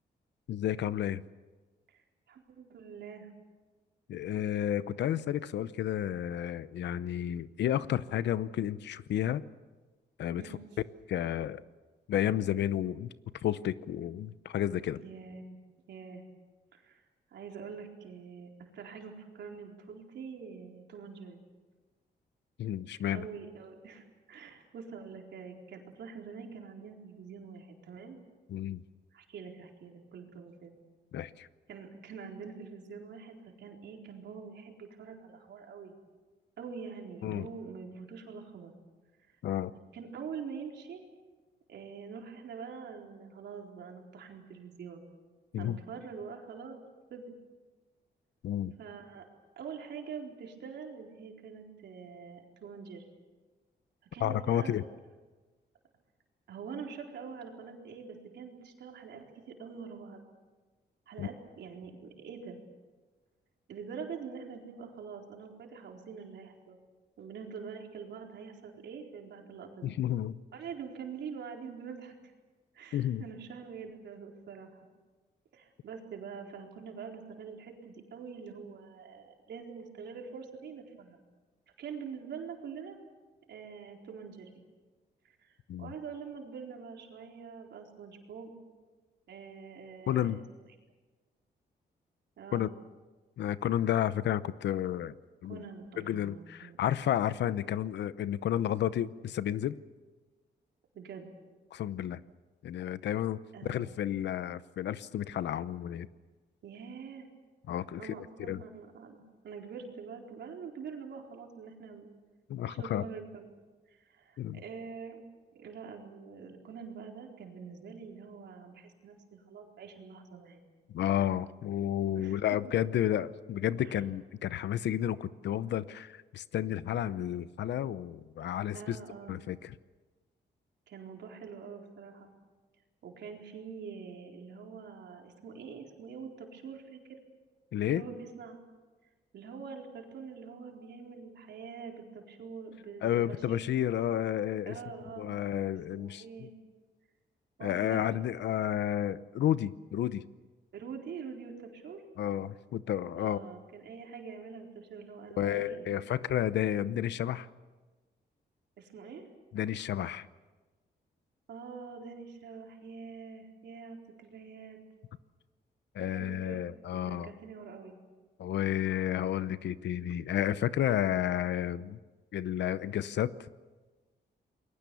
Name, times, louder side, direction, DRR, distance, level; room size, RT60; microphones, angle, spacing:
voice 1, 0.5-1.2 4.1-9.4 10.2-10.4 11.1-11.6 12.1-13.1 13.4-15.0 22.6-23.2 28.5-28.8 31.1-31.5 37.2-37.5 39.4-39.7 45.5-45.8 48.4-48.7 54.2-54.8 61.2-61.3 69.8-70.4 72.9-73.2 85.7-85.9 90.1-90.4 92.5-92.7 93.4-95.1 95.4-95.6 96.0-99.8 101.7-102.2 102.6-103.4 103.7-106.1 107.7-108.1 108.4-108.6 112.5-113.0 114.4-114.6 120.9-129.0 129.3-129.7 137.7-138.0 143.0-144.8 145.2-146.5 147.6-150.2 152.2-153.4 155.4-157.5 159.5-160.3 165.9-167.3 168.4-172.0 172.3-173.3, left 11 dB, 90° left, 16 dB, 0.8 m, -31 dB
voice 2, 2.3-3.3 10.4-10.7 15.0-15.6 15.9-16.2 16.7-17.0 17.3-21.4 23.1-28.2 29.1-30.7 31.7-35.9 36.6-38.7 39.9-41.0 41.7-45.0 45.6-46.8 47.1-47.3 48.8-49.3 49.6-53.1 54.1-54.7 56.5-60.2 61.1-62.6 63.7-66.8 67.2-70.0 70.5-72.2 72.7-74.8 75.5-81.2 81.8-83.0 83.5-84.6 85.2-88.5 89.3-90.4 92.4-92.7 95.4-96.8 100.9-101.3 103.5-103.8 106.6-107.3 108.0-112.1 112.6-113.5 113.9-115.2 115.6-120.6 122.2-122.6 123.8-124.0 128.7-129.4 130.9-132.3 133.0-137.2 137.8-138.6 139.3-143.6 144.6-145.4 145.9-146.5 147.6-148.0 150.7-152.0 153.2-155.8 158.8-159.3 161.5-164.8 166.0-166.6 166.9-168.0, right 6 dB, 85° right, 1 dB, 4.3 m, -45 dB
29.0 x 21.5 x 7.0 m, 1.3 s
cardioid pair, 125°, 18 cm